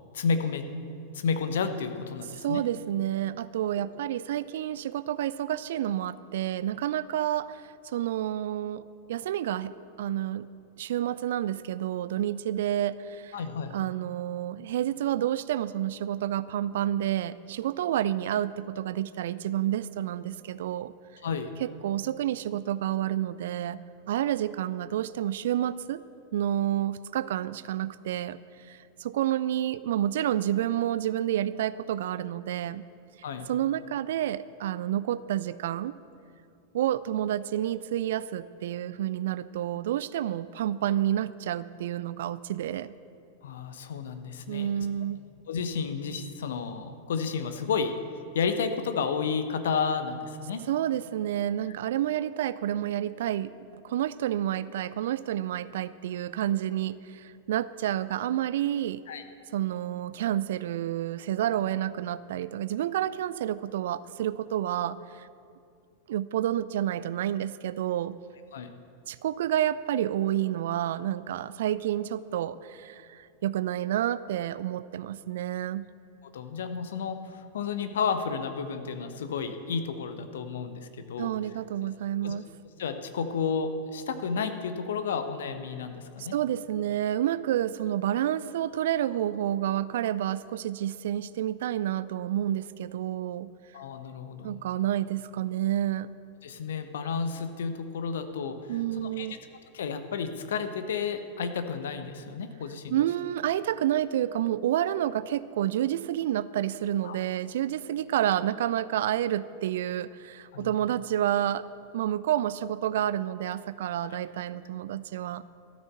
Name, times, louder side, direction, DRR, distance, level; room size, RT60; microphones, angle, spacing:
voice 1, 0.1-0.7 1.1-2.6 13.3-13.7 21.2-21.5 33.2-33.5 43.4-44.7 45.5-47.9 48.3-50.6 59.1-59.2 68.5-68.7 76.2-81.3 82.2-82.3 82.8-86.3 93.7-94.6 96.4-98.6 99.0-99.3 99.7-102.9 107.0-107.2 110.5-110.7 114.0-114.2, left 5 dB, 60° left, 9 dB, 0.9 m, -31 dB
voice 2, 2.4-8.8 9.1-10.5 10.8-13.4 13.7-20.9 21.6-23.8 24.1-26.0 26.3-32.9 33.5-35.9 36.7-42.9 44.5-45.2 50.7-59.0 59.5-65.3 66.1-68.2 69.1-75.9 81.2-82.4 86.2-93.5 94.4-96.1 98.7-99.4 102.9-111.7 111.9-115.4, right 11 dB, 55° right, 17 dB, 0.3 m, -29 dB
13.5 x 6.2 x 8.1 m, 2.6 s
figure-of-eight pair, 90°, 0 cm